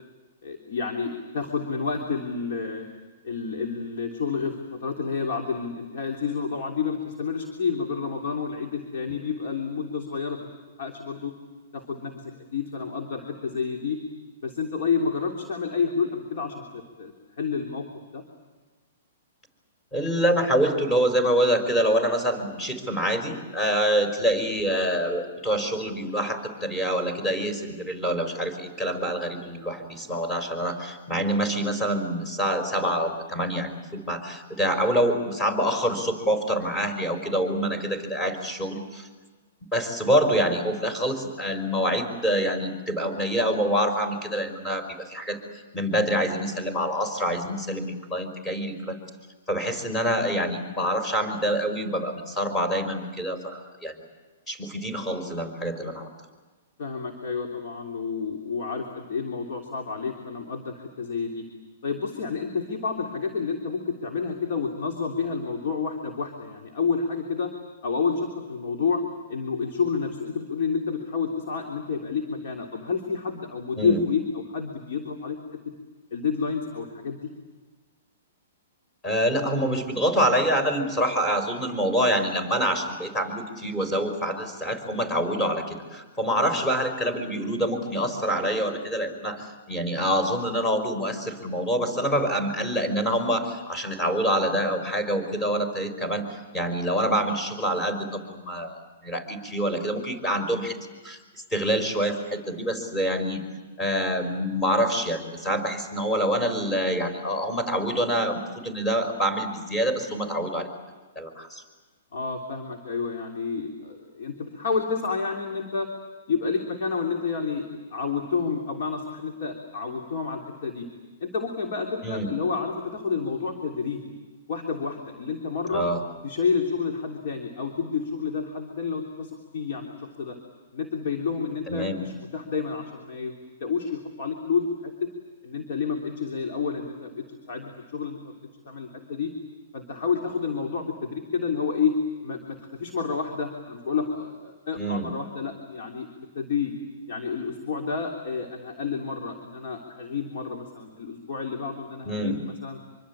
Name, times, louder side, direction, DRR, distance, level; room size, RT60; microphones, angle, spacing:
voice 1, 0.4-2.8 3.2-10.4 10.8-11.3 11.7-14.0 14.4-17.9 18.1-18.2 56.8-61.4 61.8-67.5 67.8-69.0 69.3-75.4 76.1-77.2 112.1-115.9 116.3-120.9 121.2-124.1 124.5-125.9 126.2-130.4 130.7-135.1 135.4-138.3 138.6-139.3 139.7-141.9 142.2-146.1 146.3-146.7 147.1-152.8, left 5 dB, 60° left, 3 dB, 3.2 m, -29 dB
voice 2, 19.9-39.1 39.7-45.4 45.7-49.0 49.5-53.9 54.5-56.1 73.8-74.0 79.0-100.8 101.0-101.2 101.5-103.4 103.8-110.7 111.2-111.6 122.0-122.3 125.7-126.0 131.7-132.0 144.8-145.1 152.1-152.3, equal, 15° left, 9 dB, 5.2 m, -26 dB
25.5 x 24.5 x 8.7 m, 1.3 s
hypercardioid pair, 135°, 0 cm